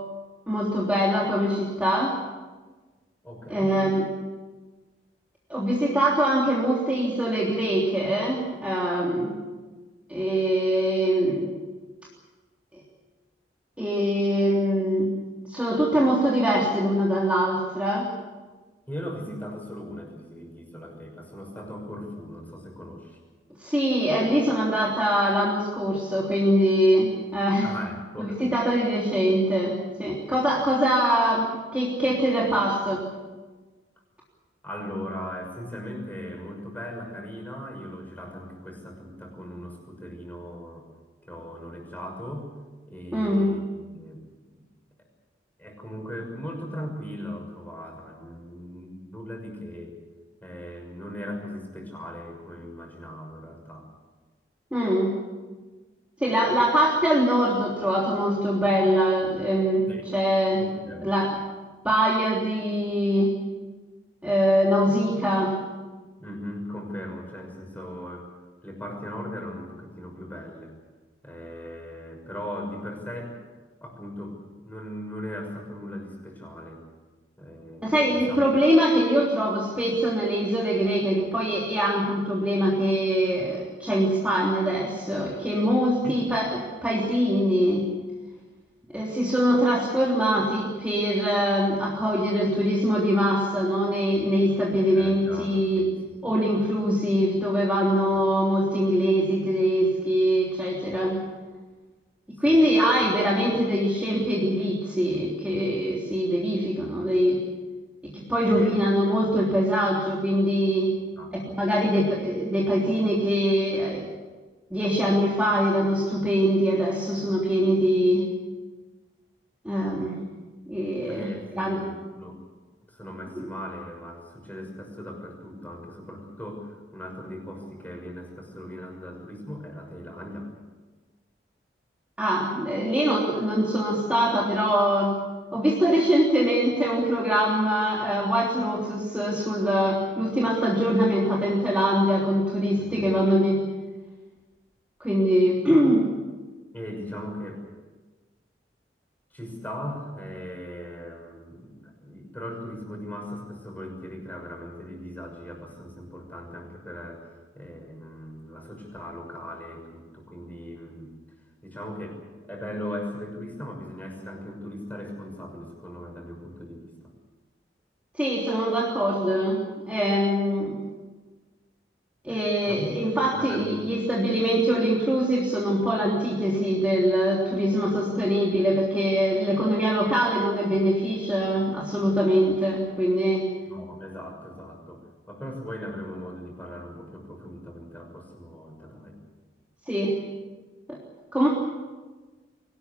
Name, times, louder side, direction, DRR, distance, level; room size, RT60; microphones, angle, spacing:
voice 1, 0.5-2.1 3.5-4.1 5.5-9.4 10.1-11.5 13.8-15.1 15.5-18.1 23.6-27.7 28.2-33.0 43.1-43.5 54.7-55.2 56.2-60.6 61.0-61.4 61.8-63.3 64.2-65.5 77.8-87.9 88.9-95.9 96.2-101.2 102.4-107.4 108.1-110.9 111.4-114.1 114.7-118.3 119.6-120.1 120.7-121.8 123.4-123.5 132.2-135.1 135.5-143.6 145.0-146.1 168.1-169.6 169.9-170.8 172.2-183.4 189.9-190.2 190.9-191.0 191.3-191.5, equal, 10° right, -5 dB, 3.4 m, -23 dB
voice 2, 3.2-4.0 18.9-23.2 27.6-28.4 34.6-40.9 41.2-42.5 42.9-44.6 45.6-50.0 50.4-53.9 59.9-60.0 60.6-61.1 66.2-68.3 68.6-70.7 71.2-73.4 73.8-74.4 74.6-76.8 77.4-78.6 86.0-86.2 94.9-96.5 98.1-98.2 102.3-102.7 108.5-108.8 110.9-111.6 121.1-122.4 122.9-130.5 142.7-143.1 146.7-147.6 149.3-161.1 161.6-162.2 162.5-167.1 172.7-173.1 173.3-173.9 183.6-189.2, equal, 10° left, 1 dB, 6.4 m, -38 dB
23.5 x 19.0 x 8.5 m, 1.3 s
head